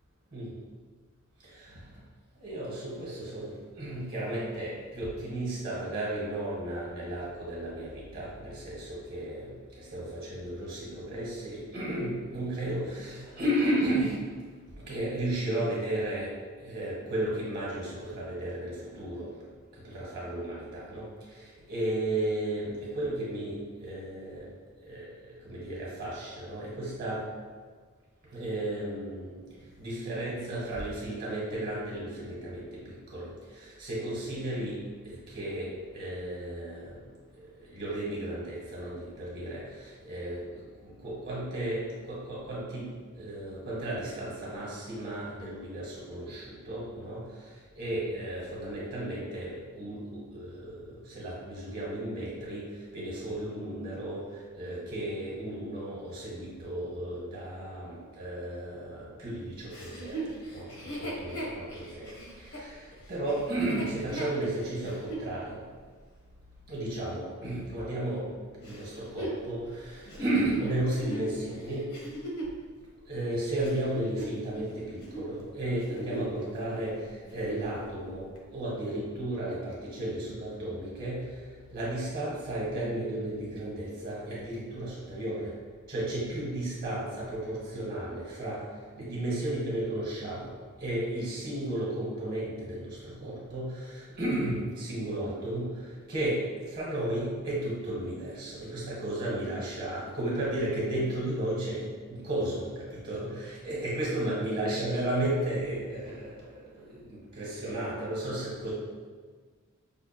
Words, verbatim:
Mh. Io su questo sono chiaramente più ottimista, magari non nell'arco della mia vita, nel senso che stiamo facendo grossi progressi, non credo che riuscirò a vedere eh, quello che immagino si potrà vedere nel futuro, che potrà fare l'umanità, no? E, e quello che mi, eh, eh, come dire, affascina, no? È questa ehm, differenza tra l'infinitamente grande e l'infinitamente piccolo. Se consideri eh, che eh, gli ordini di grandezza, no? Di- per dire eh, qu- quante- qu- qu- quanti, eh, quant'è la distanza massima dell'universo conosciuto, no? E eh, fondamentalmente un- u- eh, se la misuriamo in metri viene fuori un numero eh, che è un uno seguito eh, da eh, più di diciotto zeri, no? diciotto virgola quattro zeri. Però se facciamo un esercizio al contrario, e diciamo, guardiamo il nostro corpo nelle nostre dimensioni, eh, se andiamo nell'infinitamente piccolo e andiamo a guardare eh, l'atomo o addirittura le particelle subatomiche, la distanza ai termini di ordine di grandezza è addirittura superiore, cioè c'è più distanza proporzionale fra le dimensioni che noi conosciamo e il singolo componente del nostro corpo, il singolo atomo, che fra noi è tutto l'universo. E questa cosa mi lascia, come per dire che dentro di noi c'è un cosmo, capito? E, e questo ma- mi lascia veramente eh, impressionato. Non so se co-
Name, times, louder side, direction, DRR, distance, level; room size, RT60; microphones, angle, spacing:
voice 1, 1.4-2.0 2.3-14.2 14.8-16.3 16.6-19.4 19.7-24.5 24.8-25.1 25.4-27.3 28.2-37.1 37.4-65.6 66.7-68.3 68.6-71.9 73.1-85.6 85.9-88.7 89.0-108.7, right 1 dB, 45° right, -6 dB, 1.0 m, -34 dB
Chuckle chortle, 59.7-65.3 65.9-66.0 68.6-72.6 73.2-74.7 75.0-75.3 75.7-76.4 76.7-76.8 77.2-77.7 78.3-78.4, right 1 dB, 75° left, 0.7 m, -39 dB
5.4 x 2.2 x 2.7 m, 1.6 s
head